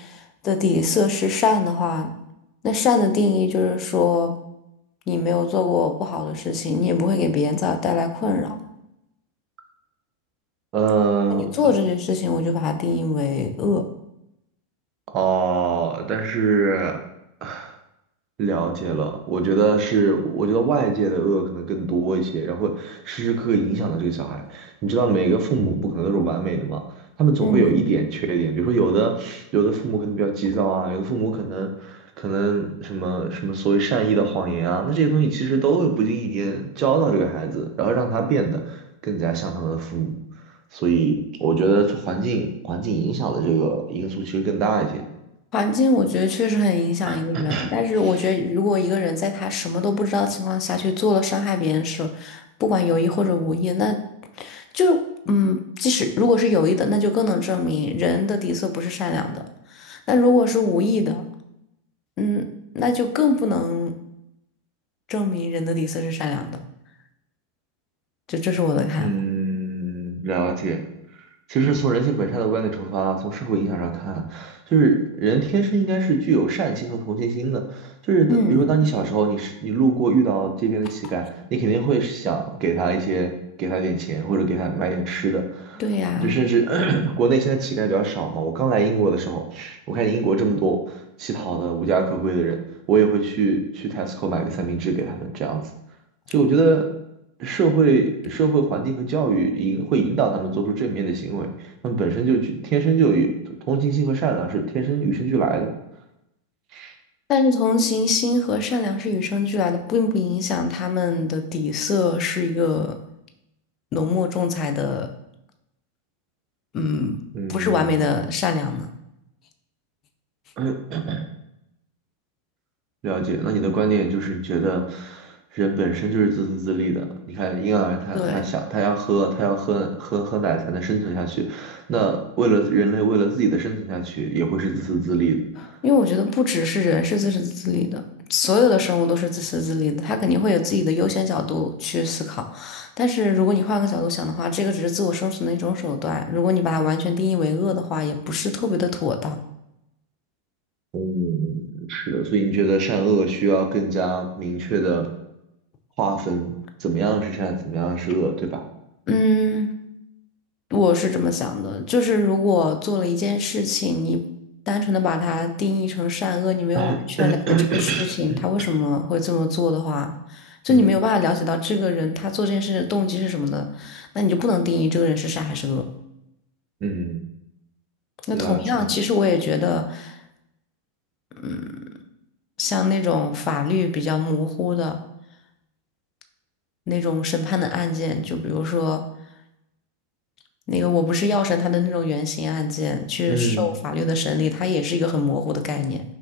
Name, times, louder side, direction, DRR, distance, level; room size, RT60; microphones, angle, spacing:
voice 1, 0.0-2.1 2.6-4.4 5.1-8.6 11.5-13.9 27.4-27.8 45.5-54.0 54.4-55.0 55.3-59.4 59.7-61.2 62.2-62.5 62.7-63.9 65.1-66.6 68.3-69.1 78.3-78.7 85.8-86.4 107.3-112.9 113.9-115.1 116.7-117.2 117.5-118.9 128.1-128.5 135.8-138.0 138.3-149.4 159.1-159.8 160.7-164.2 164.7-175.9 178.3-180.1 181.4-181.8 182.6-185.0 186.9-189.0 190.7-196.0, left 4 dB, 35° left, 7 dB, 0.4 m, -22 dB
voice 2, 10.7-11.5 15.1-17.0 17.4-17.7 18.4-26.8 27.2-40.1 40.7-45.0 47.0-47.7 48.2-48.3 69.0-70.8 71.5-81.3 81.5-83.3 83.6-85.8 86.2-92.6 92.9-95.7 96.3-96.9 97.4-101.5 101.8-103.3 103.7-105.7 106.7-106.9 117.3-118.2 120.6-121.2 123.0-135.4 150.9-155.1 156.0-158.6 166.7-168.4 170.7-170.9 176.8-177.2 178.3-178.9 193.3-193.7, right 4 dB, 35° right, 5 dB, 0.5 m, -23 dB
5.4 x 2.4 x 2.5 m, 0.84 s
figure-of-eight pair, 90°, 0 cm